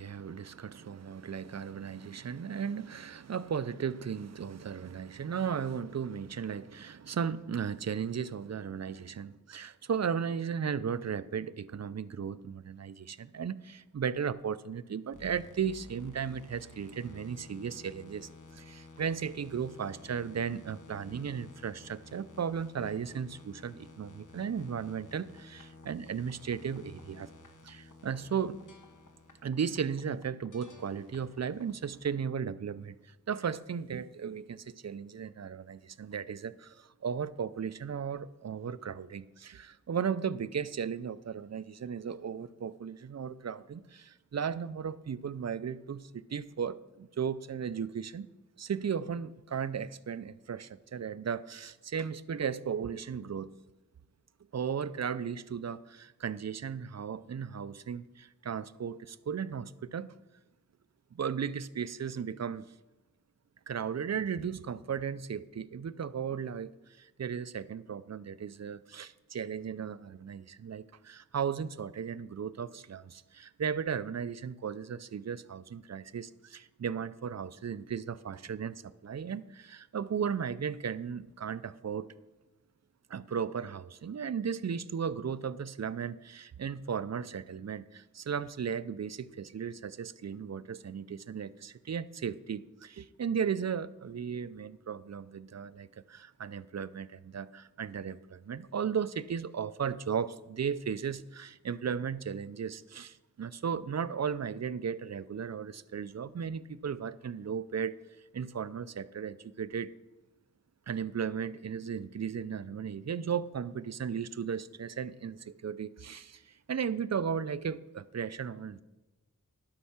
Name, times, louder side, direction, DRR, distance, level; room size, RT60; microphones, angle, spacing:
voice 1, 0.0-27.3 27.6-28.7 29.4-48.3 48.6-53.5 54.5-60.1 61.1-62.7 63.7-66.7 67.0-82.1 83.1-108.0 108.3-109.9 110.9-118.8, right 7 dB, 50° right, 16 dB, 0.4 m, -36 dB
sound 1, 15.1-32.2, left 3 dB, 60° left, 1.3 m, -53 dB
11.5 x 5.4 x 5.9 m, 1.1 s
wide cardioid pair, 50°, 34 cm